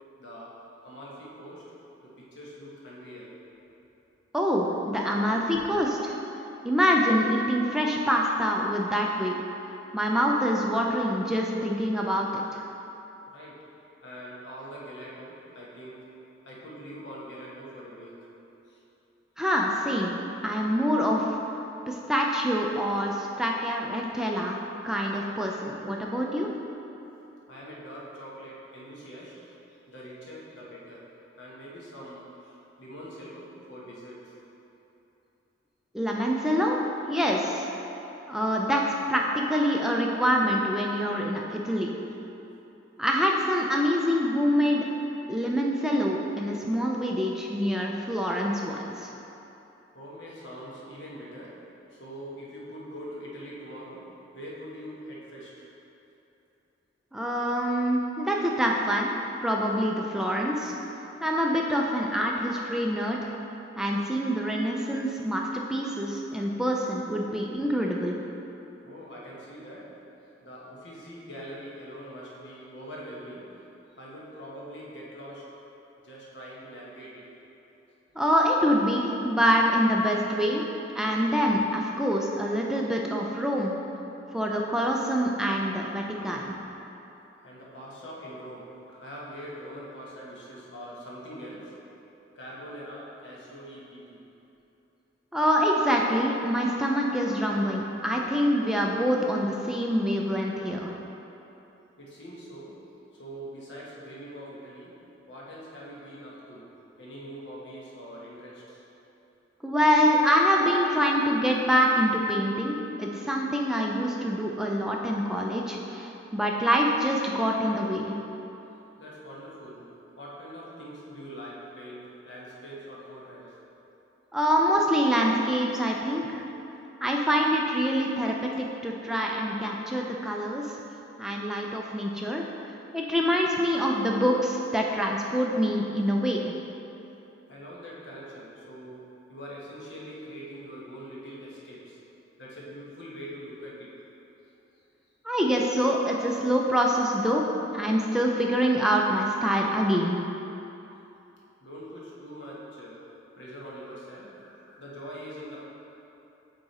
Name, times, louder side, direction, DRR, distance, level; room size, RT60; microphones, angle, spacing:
voice 1, 0.2-0.6 0.8-1.6 2.0-3.3 5.5-5.7 13.3-13.6 14.0-16.1 16.4-18.3 18.7-18.8 27.5-31.1 31.4-34.4 49.9-51.5 51.9-54.1 54.3-55.7 68.8-69.9 70.4-73.5 74.0-75.4 76.0-77.3 87.4-91.7 92.3-94.2 102.0-102.7 103.1-104.9 105.3-106.7 107.0-108.8 119.0-119.9 120.2-123.5 137.5-139.0 139.3-142.0 142.4-143.9 151.6-153.1 153.4-155.6, equal, 75° left, -5 dB, 1.3 m, -43 dB
voice 2, 4.3-6.2 6.6-9.4 9.9-12.6 19.4-20.1 20.4-21.4 21.9-24.6 24.8-26.5 35.9-36.8 37.1-37.7 38.3-38.8 39.1-41.9 43.0-44.8 45.3-49.1 57.1-59.1 59.4-60.7 61.2-63.3 63.8-68.2 78.2-80.6 81.0-83.7 84.3-86.5 95.3-100.9 109.6-118.1 124.3-126.4 127.0-130.6 131.2-132.4 132.9-136.5 145.2-147.4 147.7-150.2, equal, 5° right, -2 dB, 0.4 m, -25 dB
7.7 x 3.7 x 4.2 m, 3.0 s
head